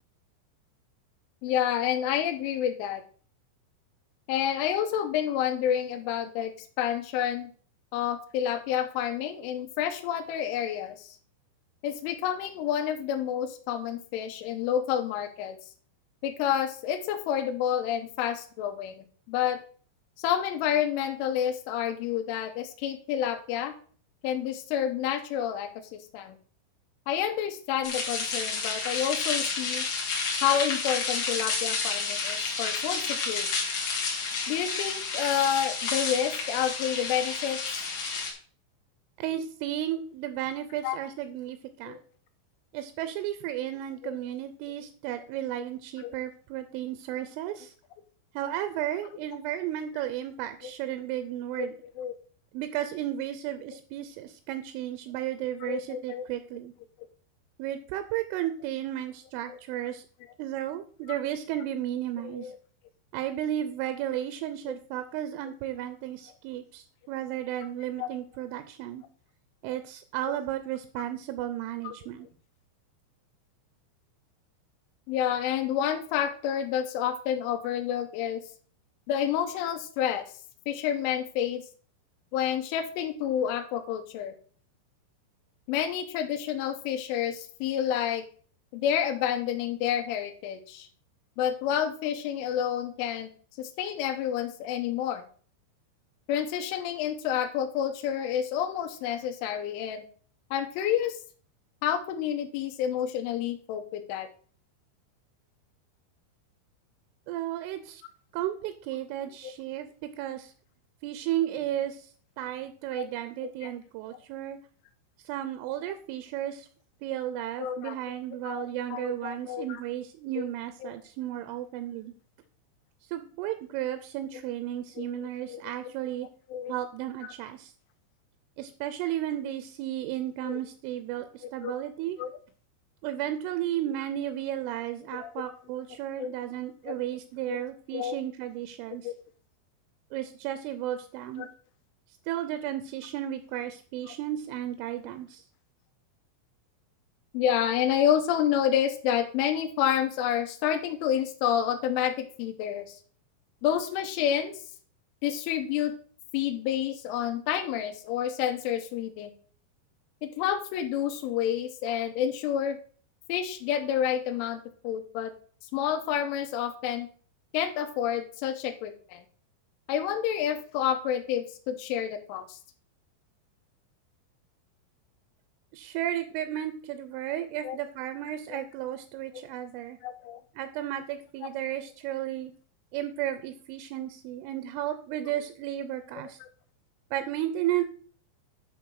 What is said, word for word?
Yeah, and I agree with that. And I also been wondering about the expansion of tilapia farming in freshwater areas. It's becoming one of the most common fish in local markets because it's affordable and fast growing. But some environmentalists argue that escaped tilapia can disturb natural ecosystem. I understand the concern, but I also see how important tilapia farming is for food security. Do you think uh, the risk outweigh the benefits? I think the benefits are significant, especially for inland communities that rely on cheaper protein sources. However, environmental impacts shouldn't be ignored because invasive species can change biodiversity quickly. With proper containment structures, though, the risk can be minimized. I believe regulation should focus on preventing escapes rather than limiting production. It's all about responsible management. Yeah, and one factor that's often overlooked is the emotional stress fishermen face when shifting to aquaculture. Many traditional fishers feel like they're abandoning their heritage, but wild fishing alone can't sustain everyone's anymore. Transitioning into aquaculture is almost necessary, and I'm curious how communities emotionally cope with that. Well, it's complicated shift because fishing is tied to identity and culture. Some older fishers feel left behind while younger ones embrace new methods more openly. Support groups and training seminars actually help them adjust, especially when they see income stabil- stability. Eventually, many realize aquaculture doesn't erase their fishing traditions, it just evolves them. Still, the transition requires patience and guidance. Yeah, and I also noticed that many farms are starting to install automatic feeders. Those machines distribute feed based on timers or sensors reading. It helps reduce waste and ensure fish get the right amount of food, but small farmers often can't afford such equipment. I wonder if cooperatives could share the cost. Shared equipment could work if the farmers are close to each other. Automatic feeders truly improve efficiency and help reduce labor costs, but maintenance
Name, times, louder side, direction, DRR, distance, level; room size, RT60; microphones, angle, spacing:
voice 1, 1.4-3.0 4.3-7.5 7.9-11.2 11.8-15.6 16.2-19.0 19.3-19.6 20.2-23.7 24.2-26.4 27.1-29.9 30.4-33.5 34.5-37.6 40.8-41.0 41.9-42.0 44.0-44.2 46.0-46.2 51.6-51.7 52.0-52.1 55.6-56.3 59.5-59.6 62.2-62.5 68.0-68.1 71.9-72.0 75.1-78.4 79.1-80.3 80.7-81.6 82.3-84.4 85.7-88.2 88.7-90.9 91.4-93.3 93.6-95.3 96.3-100.0 100.5-101.2 101.8-104.3 112.9-113.1 113.6-113.7 117.6-118.0 118.4-119.8 120.4-120.5 120.8-120.9 125.0-125.6 126.5-126.7 130.4-130.6 131.6-131.7 132.2-132.3 135.2-135.3 136.2-136.3 136.9-137.0 137.5-137.6 137.9-138.2 139.0-139.1 147.3-153.0 153.6-154.6 155.2-155.9 156.3-159.3 160.4-162.8 163.3-165.3 165.7-167.1 167.5-169.2 169.9-172.6 177.6-177.8 178.5-178.6 180.0-180.4, left 10 dB, 85° left, 5 dB, 3.4 m, -29 dB
sound 1, 27.8-38.3, left 4 dB, 50° left, 2.0 m, -30 dB
voice 2, 39.2-42.0 42.7-47.7 48.3-51.8 52.5-56.7 57.6-60.1 60.4-62.5 63.1-69.0 69.6-72.3 107.3-108.0 108.3-109.9 110.2-110.5 111.0-112.1 112.4-114.6 115.2-116.7 117.0-122.1 123.1-126.3 126.7-127.7 128.6-132.2 133.0-139.1 140.1-141.5 142.3-145.4 175.7-180.0 180.6-182.5 182.9-186.4 187.1-187.8, right 12 dB, 85° right, 10 dB, 3.1 m, -33 dB
10.5 x 3.8 x 6.4 m, 0.43 s
omnidirectional pair, 5.6 m